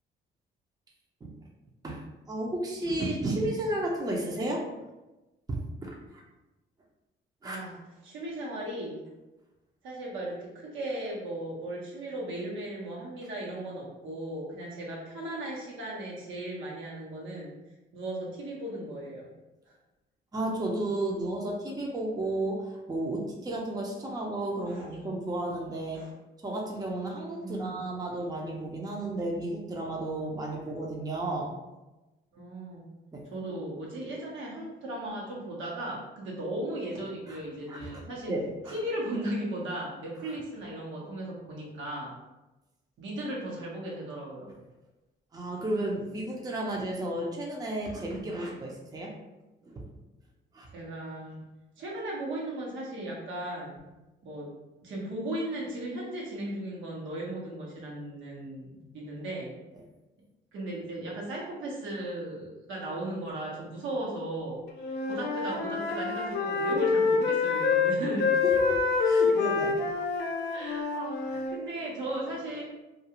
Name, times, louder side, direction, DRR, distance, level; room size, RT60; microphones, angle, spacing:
voice 1, 1.8-4.6 5.5-6.2 7.4-7.6 20.3-26.0 26.4-31.5 33.1-33.2 37.3-37.4 37.7-37.9 38.3-38.7 40.3-40.4 45.3-49.1 49.6-49.8 50.5-50.7 68.4-69.8, right 1 dB, 20° right, -2 dB, 0.5 m, -33 dB
voice 2, 7.4-7.7 8.0-9.0 9.8-17.5 17.9-19.3 24.7-24.9 25.9-26.1 27.4-27.8 32.3-32.8 33.3-38.3 38.7-42.1 43.0-44.5 50.7-51.4 51.8-53.8 54.2-54.5 54.8-59.5 60.5-64.6 65.1-68.4 70.5-72.6, right 1 dB, 80° right, -4 dB, 1.0 m, -36 dB
Wind instrument woodwind instrument, 64.8-71.6, left 4 dB, 60° left, 0.5 m, -26 dB
2.4 x 2.4 x 2.8 m, 1.0 s
cardioid pair, 90°, 20 cm